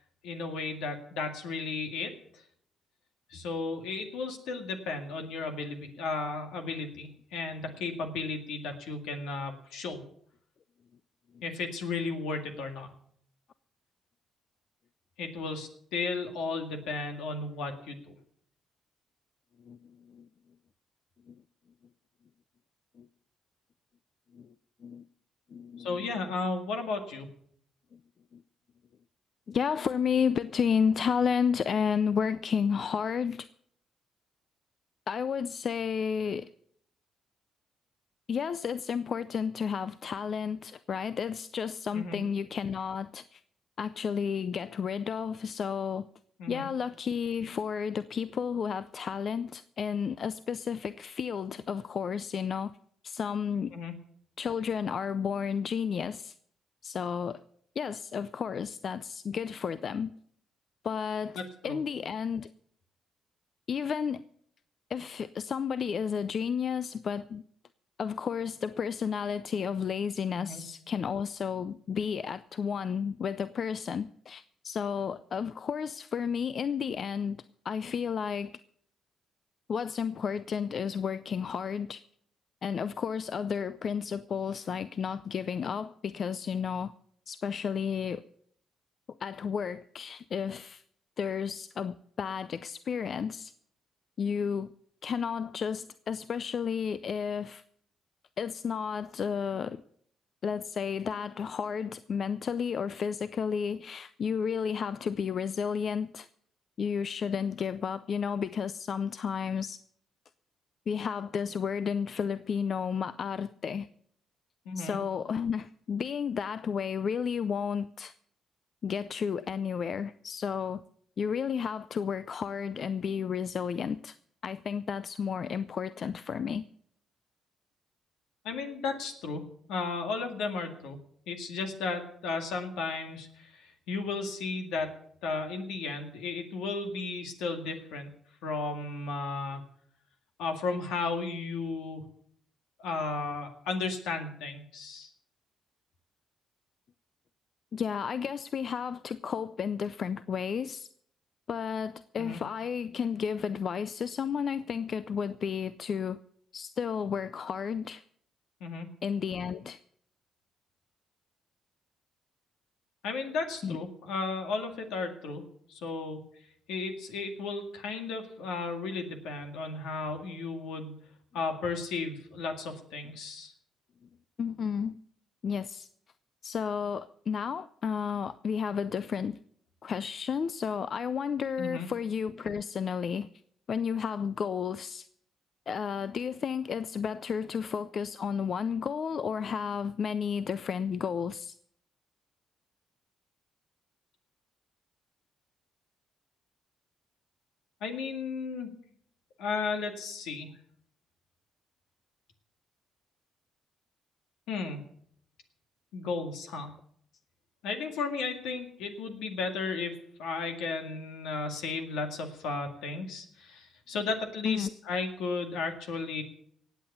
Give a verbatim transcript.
in a way that that's really it. So it will still depend on your ability, uh, ability and the capability that you can uh, show if it's really worth it or not. It will still all depend on what you do. So yeah, uh, what about you? Yeah, for me, between talent and working hard, I would say yes, it's important to have talent, right? It's just something Mm-hmm. you cannot actually get rid of. So, yeah, Mm-hmm. lucky for the people who have talent in a specific field, of course, you know, some Mm-hmm. children are born genius. So, yes, of course, that's good for them. But That's in true. the end, even if somebody is a genius, but of course, the personality of Mm-hmm. laziness can also be at one with the person. So, of course, for me, in the end, I feel like what's important is working hard. And of course, other principles like not giving up, because, you know, especially at work, if there's a bad experience, you cannot just, especially if it's not uh, let's say that hard mentally or physically, you really have to be resilient. You shouldn't give up, you know, because sometimes we have this word in Filipino, maarte. Mm-hmm. So being that way really won't get you anywhere. So you really have to work hard and be resilient. I think that's more important for me. I mean, that's true. Uh, all of them are true. It's just that uh, sometimes you will see that uh, in the end, it, it will be still different from uh, uh, from how you uh, understand things. Yeah, I guess we have to cope in different ways. But if Mm-hmm. I can give advice to someone, I think it would be to still work hard Mm-hmm. in the end. I mean, that's Yeah. true. Uh, all of it are true. So it's it will kind of uh, really depend on how you would uh, perceive lots of things. Hmm. Yes. So now uh, we have a different question. So I wonder for Mm-hmm. you personally, when you have goals, uh, do you think it's better to focus on one goal or have many different goals? I mean, uh, let's see. Hmm. Goals, huh? I think for me, I think it would be better if I can uh, save lots of uh, things so that at least I could actually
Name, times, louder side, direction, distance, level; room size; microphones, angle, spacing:
voice 1, 0.2-2.1 3.3-10.0 11.4-12.9 15.2-18.1 25.8-27.3 41.9-42.2 46.4-46.7 53.7-53.9 61.4-61.8 70.4-70.6 114.7-115.0 128.4-129.4 129.7-131.0 131.3-134.9 135.2-138.1 138.4-139.6 140.4-142.0 142.8-145.1 152.2-152.4 158.6-158.9 163.0-165.4 165.7-166.2 166.7-171.0 171.3-173.5 181.6-181.9 197.8-198.7 199.4-200.5 204.5-204.8 205.9-206.7 207.6-216.2, left 4 dB, 85° left, 2.0 m, -34 dB
voice 2, 19.6-20.3 21.3-21.4 23.0-23.1 24.3-24.5 24.8-25.0 25.5-26.2 27.9-28.0 28.3-28.4 29.5-33.5 35.1-36.5 38.3-43.4 43.8-46.1 46.5-52.7 53.0-53.7 54.4-56.3 56.8-57.4 57.8-60.1 60.8-62.5 63.7-64.2 64.9-67.4 68.0-78.6 79.7-82.0 82.6-86.9 87.3-88.2 89.2-90.8 91.2-93.5 94.2-94.7 95.0-97.6 98.4-99.8 100.4-106.3 106.8-109.8 110.9-113.9 114.8-118.1 118.8-120.8 121.2-124.2 124.4-126.6 147.7-150.9 151.5-156.2 156.5-158.0 159.0-159.8 163.6-163.8 174.4-175.0 175.4-175.9 176.4-179.4 179.8-183.3 183.7-185.1 185.7-191.5 214.4-214.7, left 7 dB, 55° left, 0.5 m, -32 dB
18.5 x 8.1 x 6.8 m
supercardioid pair, 65°, 0 cm